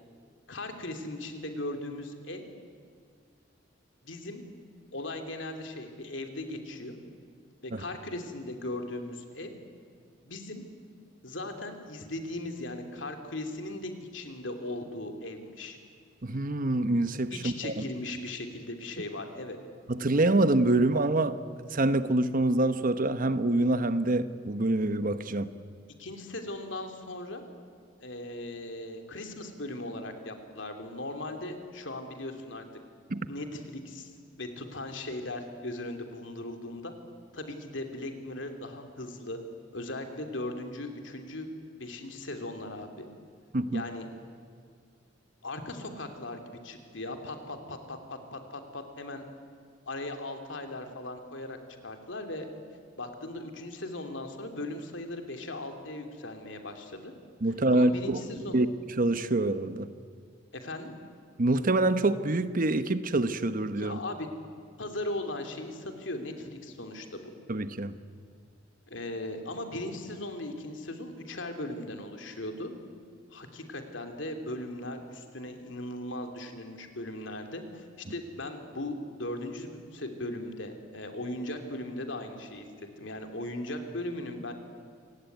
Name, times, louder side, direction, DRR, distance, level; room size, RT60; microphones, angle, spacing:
voice 1, 0.5-2.4 4.0-4.4 4.9-7.0 7.6-9.5 10.2-10.6 11.2-15.8 17.3-19.6 26.0-27.4 28.0-32.7 33.3-34.1 34.4-36.9 37.3-39.4 39.7-41.5 41.8-43.1 43.7-44.1 45.4-49.2 49.9-51.6 51.8-52.5 53.0-57.1 57.7-58.5 60.5-60.9 63.8-64.3 64.8-67.3 68.9-72.7 73.3-82.7 83.0-84.5, left 1 dB, 70° left, 5 dB, 3.0 m, -38 dB
voice 2, 16.2-17.7 19.9-21.4 21.7-25.5 33.1-33.2 43.5-43.8 57.4-58.7 59.0-59.9 61.4-64.0 67.5-67.9, right 2 dB, 45° right, 12 dB, 1.0 m, -26 dB
27.0 x 18.0 x 9.3 m, 2.1 s
head